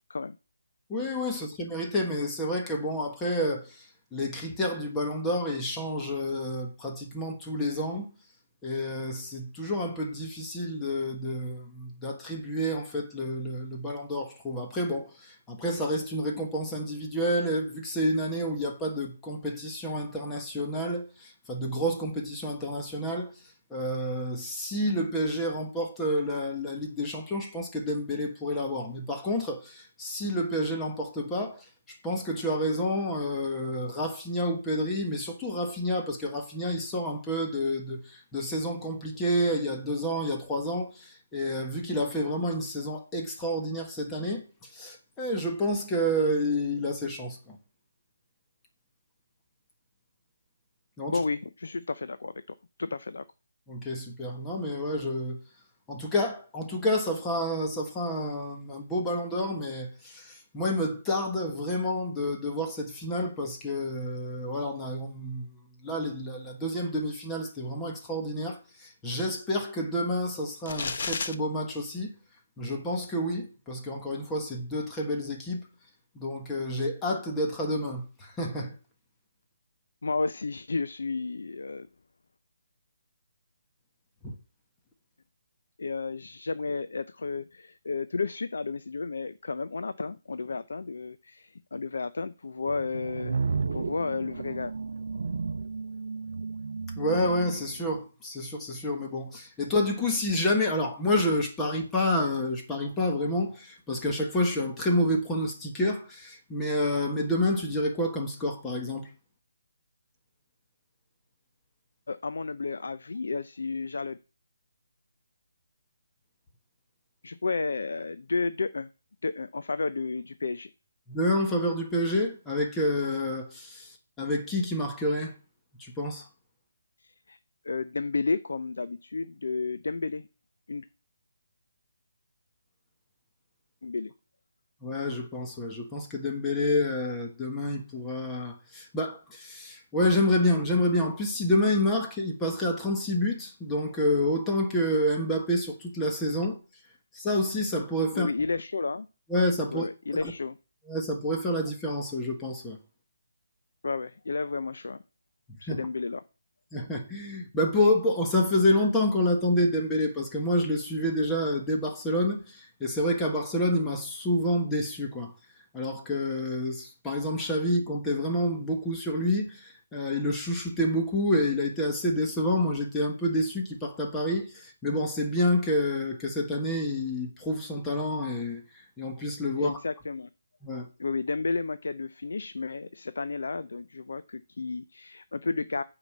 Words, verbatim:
quand même. Oui, oui, c'est très mérité, mais c'est vrai que bon, après, euh, les critères du Ballon d'Or, ils changent euh, pratiquement tous les ans. Et euh, c'est toujours un peu difficile de, de- d'attribuer en fait le, le- le Ballon d'Or, je trouve. Après, bon, après ça reste une récompense individuelle. Et vu que c'est une année où il n'y a pas de compétition internationale, enfin de grosses compétitions internationales, euh, si le P S G remporte la, la Ligue des Champions, je pense que Dembélé pourrait l'avoir. Mais par contre, si le P S G l'emporte pas, je pense que tu as raison, euh, Rafinha ou Pedri, mais surtout Rafinha, parce que Rafinha, il sort un peu de, de, de saison compliquée il y a deux ans, il y a trois ans, et euh, vu qu'il a fait vraiment une saison extraordinaire cette année, eh, je pense qu'il a ses chances, quoi. Non, Bon, tu- oui, je suis tout à fait d'accord avec toi. Tout à fait d'accord. Ok, super. Non, mais ouais, je... En tout cas, en tout cas, ça fera, ça fera un, un beau ballon d'or, mais moi, il me tarde vraiment de, de voir cette finale parce que, euh, voilà, on a, on- là, les- la, la deuxième demi-finale, c'était vraiment extraordinaire. J'espère que demain, ça sera un très très beau match aussi. Je pense que oui, parce qu'encore une fois, c'est deux très belles équipes. Donc, euh, j'ai hâte d'être à demain. Moi aussi, je suis... euh, et euh, j'aimerais être euh, euh, tout de suite à domicile, si Dieu veut, mais quand même, on attend. On devrait attendre. euh, on devrait attendre pour voir, euh, pour voir euh, le vrai gars. Ouais, ouais, c'est sûr, c'est sûr, c'est sûr, mais bon. Et toi, du coup, si jamais, alors moi, je, je parie pas, euh, je parie pas vraiment, parce qu'à chaque fois, je suis un très mauvais pronostiqueur. Mais, euh, mais demain, tu dirais quoi comme score, par exemple? Euh, à mon humble avis, euh, si j'allais... Je pourrais... euh, deux deux un deux un en faveur de, du P S G. deux un en faveur du P S G, avec, euh, avec qui qui marquerait, tu penses? Euh, Dembélé, comme d'habitude, de Dembélé. Une Dembélé. Ouais, je pense, ouais, je pense que Dembélé, euh, demain, il pourra. Bah, ouais, j'aimerais bien, j'aimerais bien. En plus, si demain il marque, il passerait à trente-six buts, donc euh, autant que Mbappé sur toute la saison. Ça aussi, ça pourrait faire. Oui, il est chaud là. Ouais, ça pourrait, Ouais, il est chaud. ouais, ça pourrait faire la différence, je pense. Ouais. Ouais, ouais, il est vraiment chaud, hein. Ce Dembélé là. Bah pour, pour- ça faisait longtemps qu'on l'attendait Dembélé parce que moi je le suivais déjà euh, dès Barcelone et c'est vrai qu'à Barcelone il m'a souvent déçu quoi. Alors que par exemple Xavi il comptait vraiment beaucoup sur lui, euh, il le chouchoutait beaucoup et il a été assez décevant. Moi j'étais un peu déçu qu'il parte à Paris, mais bon c'est bien que, que cette année il prouve son talent et, et on puisse le voir. Exactement. Ouais. Oui, oui, Dembélé manquait de finish, mais cette année-là, donc je vois que qui un peu de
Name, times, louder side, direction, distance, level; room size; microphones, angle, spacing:
voice 1, 0.9-3.9 4.1-8.1 8.6-23.3 23.7-31.6 32.0-47.6 51.0-51.2 53.7-55.4 55.9-65.4 65.8-72.1 72.6-75.7 76.1-78.7 84.2-84.3 97.0-109.1 121.1-125.3 125.8-126.3 134.8-146.6 147.1-148.3 149.3-149.9 150.1-150.3 150.9-152.8 155.7-155.9 156.7-165.3 165.7-179.8 180.6-180.9, left 1 dB, 10° left, 1.3 m, -29 dB
voice 2, 51.1-52.3 52.8-53.2 80.0-81.9 85.8-93.4 93.7-94.7 112.1-114.2 117.2-118.9 119.2-120.7 127.0-127.4 127.6-130.3 130.7-130.8 133.8-134.1 148.1-149.1 149.7-150.6 153.8-155.0 155.6-156.2 179.6-180.3 181.0-185.8, left 4 dB, 70° left, 0.6 m, -32 dB
sound 1, 70.7-71.3, left 4 dB, 45° left, 1.0 m, -31 dB
sound 2, 92.7-98.0, right 4 dB, 55° right, 0.6 m, -33 dB
9.4 x 4.9 x 7.3 m
hypercardioid pair, 175°, 0 cm